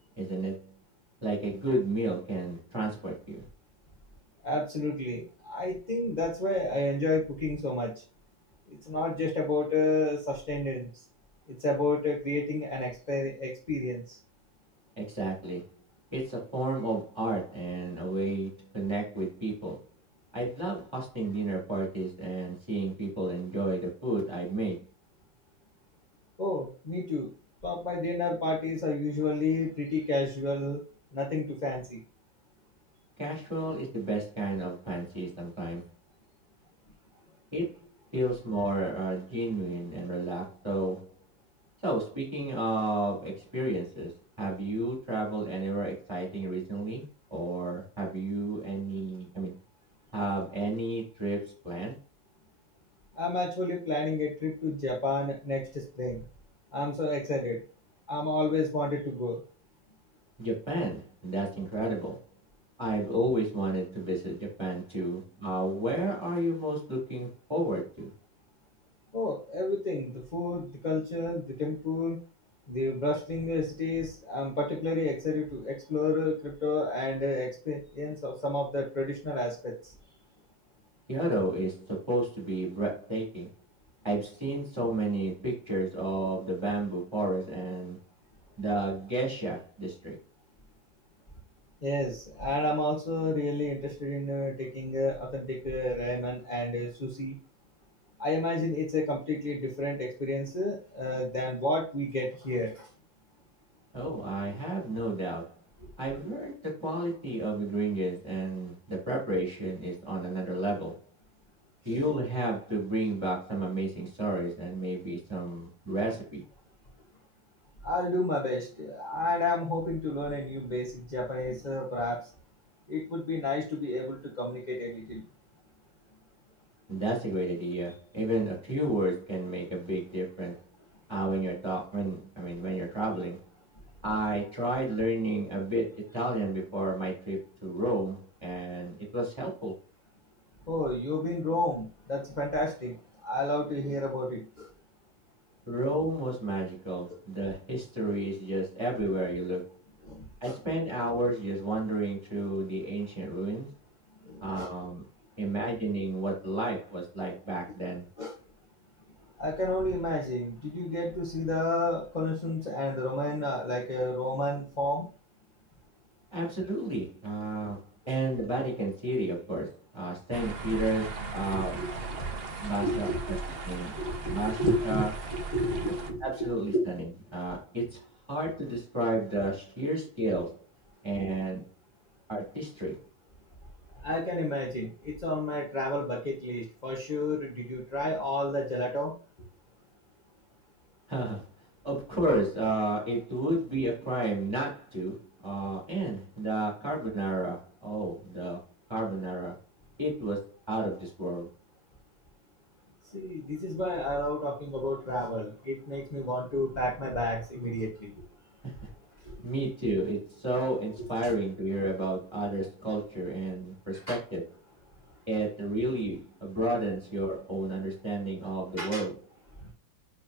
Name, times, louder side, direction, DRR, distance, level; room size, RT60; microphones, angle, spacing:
voice 1, 0.2-0.7 1.2-3.4 15.0-15.6 16.1-19.8 20.3-24.8 33.2-35.8 37.5-37.8 38.1-41.1 41.8-44.1 44.4-49.5 50.1-52.0 60.4-62.2 62.8-68.1 81.1-83.5 84.0-88.0 88.6-90.2 103.9-105.5 106.0-111.0 111.9-116.4 126.9-130.6 131.1-133.4 134.0-139.7 145.7-149.7 150.4-153.7 154.4-155.0 155.4-158.1 166.3-167.8 168.1-171.8 172.6-173.1 173.6-173.9 174.3-175.1 176.2-180.6 181.0-181.6 182.3-183.0 191.1-191.5 191.8-198.6 198.9-199.6 200.0-201.5 209.4-214.4 215.3-219.2, right 2 dB, 15° right, -2 dB, 3.8 m, -32 dB
voice 2, 4.4-8.0 8.7-10.9 11.5-14.2 26.4-27.3 27.6-30.8 31.1-32.0 53.1-56.2 56.7-57.6 58.1-59.4 69.1-72.2 72.7-79.9 91.8-97.4 98.2-102.9 105.8-105.9 117.8-122.3 122.9-125.2 140.7-144.7 150.0-150.6 154.2-154.7 158.2-158.3 159.4-165.1 171.4-172.5 172.8-173.4 174.0-175.1 175.3-176.5 180.3-180.4 184.0-189.1 203.1-208.1 209.2-209.5 214.1-214.2 218.8-219.0 219.6-219.7, left 2 dB, 25° left, -1 dB, 1.6 m, -31 dB
sound 1, 170.3-176.1, right 3 dB, 40° right, 1.0 m, -38 dB
11.0 x 4.7 x 2.9 m, 0.35 s
omnidirectional pair, 2.0 m